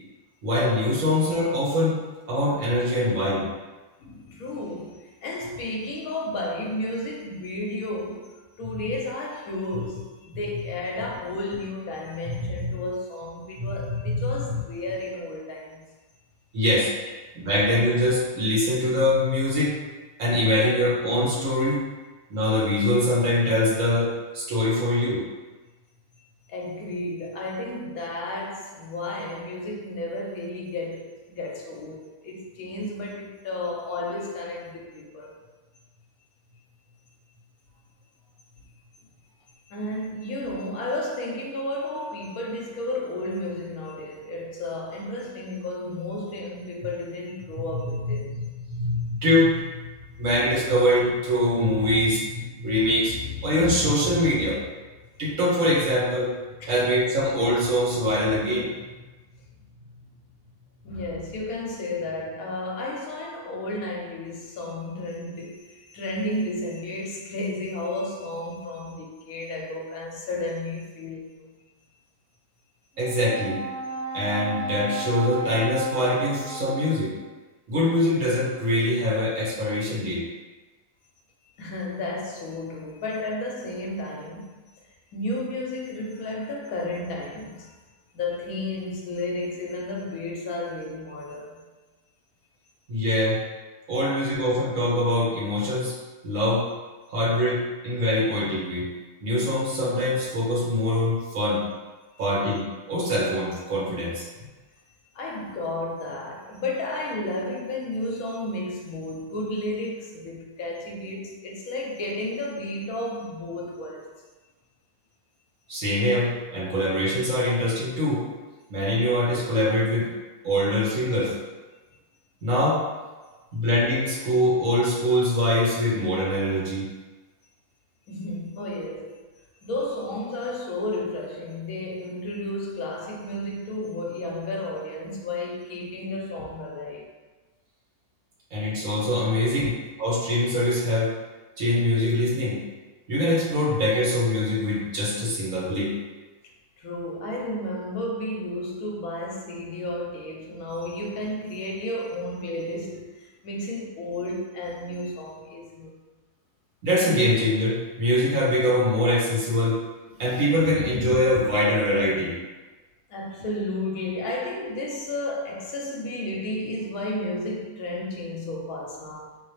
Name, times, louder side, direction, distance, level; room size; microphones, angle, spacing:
voice 1, 0.4-2.0 2.3-3.5 12.3-12.7 13.6-13.8 14.0-14.3 16.5-16.9 17.3-19.8 20.2-21.8 22.3-25.2 47.6-49.5 50.2-54.6 55.2-56.3 56.7-58.7 73.0-73.6 74.1-77.1 77.7-80.3 92.9-93.4 93.9-95.9 96.2-96.7 97.1-98.9 99.2-101.6 102.2-104.2 115.7-118.2 118.7-120.1 120.4-121.4 122.4-122.8 123.5-126.9 138.5-139.7 140.0-141.1 141.6-142.6 143.1-145.9 156.8-159.8 160.2-162.3, left 1 dB, 55° right, 1.5 m, -23 dB
voice 2, 4.0-15.8 26.5-35.3 39.7-48.3 56.6-56.7 60.8-71.4 81.6-84.6 85.1-87.8 88.1-91.6 97.0-97.2 105.1-114.1 123.2-123.4 128.1-129.2 129.6-137.1 139.6-139.7 146.8-155.9 163.1-169.4, left 1 dB, 70° left, 1.0 m, -32 dB
Brass instrument, 72.9-77.3, right 3 dB, 10° right, 1.3 m, -33 dB
3.7 x 2.9 x 3.1 m
omnidirectional pair, 1.7 m